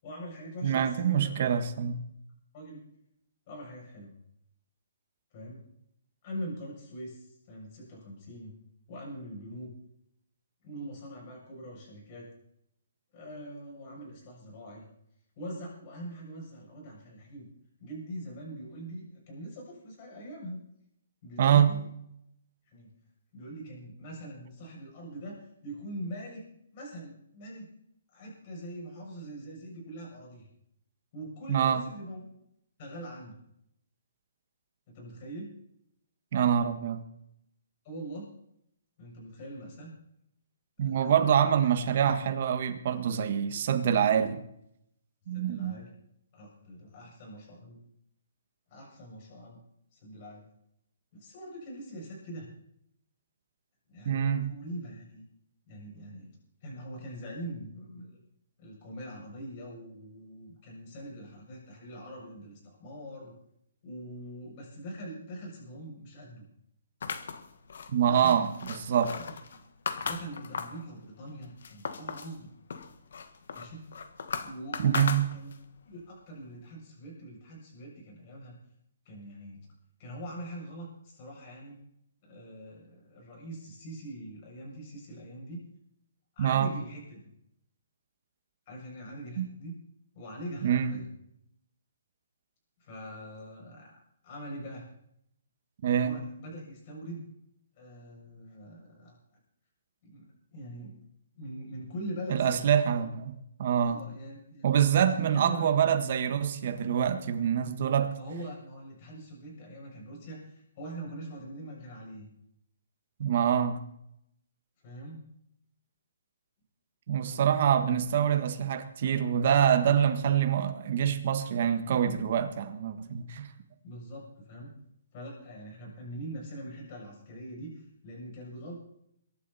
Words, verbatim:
واعمل حاجات وحشه ما بس دي انا مشكلة الصراحة. راجل بعمل حاجات حلوه، فاهم؟ امم قناه السويس سنه ستة وخمسين، وامم البنوك والمصانع بقى الكبرى والشركات، آه وعمل اصلاح زراعي، وزع، واهم حاجه وزع الاراضي على الفلاحين. جدي زمان بيقول لي، كان لسه طفل ساعة ايامها، بيقول اه. لي يعني، بيقول لي كان مثلا صاحب الارض ده يكون مالك، مثلا مالك حته زي محافظه زي الزقازيق دي كلها باراضيها، وكل الناس اه. اللي موجوده شغاله عنده. انت متخيل؟ يا نهار أبيض. اه والله. انت متخيل المأساة؟ وبرضه عمل مشاريع حلوة أوي برضه زي السد العالي. السد العالي، اه ده, ده احسن مشروع عمل، احسن مشروع عمل السد العالي. بس برضه كان ليه سياسات كده يعني مم. مريبة يعني. يعني يعني كان هو كان زعيم القومية العربية، وكان مساند للحركات التحرير العربي ضد الاستعمار، وبس دخل دخل صدام مش قده. ما اه بالظبط. دخل ضد أمريكا وبريطانيا كان قوة عظمى، ماشي. مم. وكان أكتر للاتحاد السوفيتي، والاتحاد السوفيتي كان أيامها كان يعني، كان هو عمل حاجة غلط الصراحة يعني. آه، الرئيس السيسي الأيام دي، السيسي الأيام دي عالج اه. الحتة دي. عارف يعني ايه عالج الحته دي؟ هو عالجها مم. حرفيا. فعمل ايه بقى؟ ان ايه. هو بدأ يستورد، آه يعني من من كل بلد سلع. الأسلحة. اه اه. يعني وبالذات الاسلحه من كان أقوى بلد زي روسيا دلوقتي والناس ما دولت. هو ما هو الاتحاد السوفيتي ايامها كان روسيا، هو احنا ما كناش معتمدين غير عليه، ما اه. فاهم؟ والصراحة بنستورد أسلحة كتير، وده ده اللي مخلي م- جيش مصر يعني قوي دلوقتي عامة. بالظبط، فاهم. فلا يعني احنا مأمنين نفسنا من الحته العسكريه دي، لان كانت غلطه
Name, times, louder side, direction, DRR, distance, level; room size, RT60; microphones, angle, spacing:
voice 1, 0.0-1.3 2.5-2.8 3.5-4.2 5.3-5.6 6.2-8.5 8.9-9.7 10.6-12.3 13.1-14.9 15.4-17.5 17.8-20.6 21.2-21.8 22.7-22.9 23.3-25.4 25.6-26.4 26.7-27.7 28.1-30.5 31.1-32.3 32.8-33.4 34.9-35.5 37.8-38.3 39.0-40.0 40.8-41.6 45.3-45.9 46.3-47.8 48.7-49.6 49.9-50.4 51.1-52.5 53.9-55.2 55.7-56.3 56.6-58.2 58.6-63.3 63.8-66.5 68.1-68.4 69.3-69.7 70.0-72.5 73.5-73.9 74.4-75.5 75.8-78.6 79.1-79.7 80.0-81.8 82.2-85.6 86.4-87.2 88.7-89.8 90.1-91.1 92.8-94.0 94.2-94.9 95.9-97.3 97.8-99.2 100.0-100.9 101.3-103.1 103.9-105.7 108.1-112.3 114.8-115.2 117.2-118.0 123.8-124.7 125.1-128.8, right 1 dB, 30° left, -2 dB, 7.3 m, -43 dB
voice 2, 0.6-2.0 21.4-21.8 31.5-31.8 36.3-37.0 40.8-44.5 45.3-45.8 54.0-54.5 67.9-69.2 74.8-75.3 86.4-86.7 89.4-89.5 90.6-90.9 95.8-96.2 102.3-103.3 103.6-104.0 104.6-108.2 113.2-113.8 117.1-123.5, right 8 dB, 40° right, 8 dB, 1.6 m, -25 dB
sound 1, 67.0-70.9 71.3-72.4 72.7-75.7, left 5 dB, 60° left, 1.5 m, -37 dB
23.0 x 11.5 x 4.2 m, 0.75 s
hypercardioid pair, 170°, 0 cm